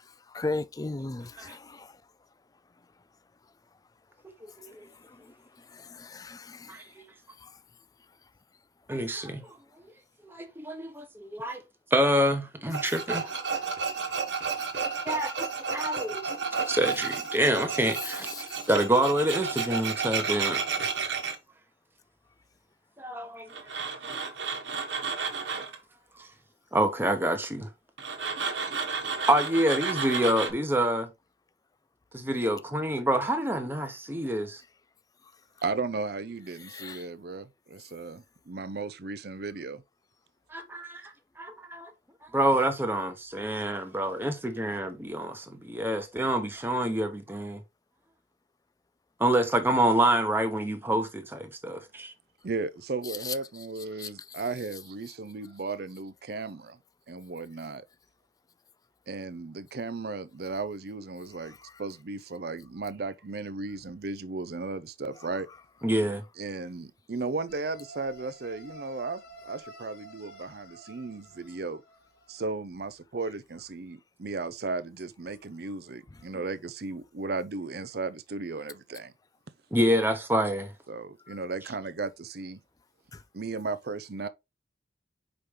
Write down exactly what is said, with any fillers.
Cracking. Let me see. Uh, I'm tripping. Cedric. Damn, I can't. Gotta go all the way to Instagram to type in. Okay, I got you. Oh yeah, these video, these uh, this video clean, bro. How did I not see this? I don't know how you didn't see that, bro. It's uh my most recent video. Bro, that's what I'm saying, bro. Instagram be on some B S. They don't be showing you everything. Unless, like, I'm online right when you post it type stuff. Yeah, so what happened was I had recently bought a new camera and whatnot. And the camera that I was using was, like, supposed to be for, like, my documentaries and visuals and other stuff, right? Yeah. And, you know, one day I decided, I said, you know, I, I should probably do a behind-the-scenes video so my supporters can see me outside and just making music. You know, they can see what I do inside the studio and everything. Yeah, that's fire. So, you know, they kind of got to see me and my personality.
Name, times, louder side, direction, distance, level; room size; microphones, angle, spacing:
voice 1, 0.3-1.6 6.1-6.6 36.7-37.0 54.0-54.1, left 2 dB, 20° left, 0.3 m, -34 dB
voice 2, 4.6-4.9 6.7-6.8 8.9-9.5 10.2-11.6 11.9-13.6 13.9-14.1 15.0-16.3 16.7-18.3 18.7-20.6 23.0-23.5 24.1-24.3 26.2-26.3 26.7-27.7 29.3-31.1 32.1-34.6 40.5-41.0 41.4-41.9 42.3-47.6 49.2-52.1 65.8-66.2 79.7-80.7, right 1 dB, 10° right, 0.9 m, -27 dB
Tools, 12.7-21.4 23.5-25.8 28.0-30.5, right 5 dB, 70° right, 1.3 m, -32 dB
voice 3, 35.6-39.8 52.4-56.8 57.1-57.9 59.1-65.5 66.4-71.8 72.3-79.1 80.9-82.6 83.3-84.3, right 3 dB, 55° right, 0.5 m, -35 dB
sound 1, 67.5-72.4, equal, 55° left, 1.1 m, -50 dB
5.8 x 5.1 x 3.3 m
head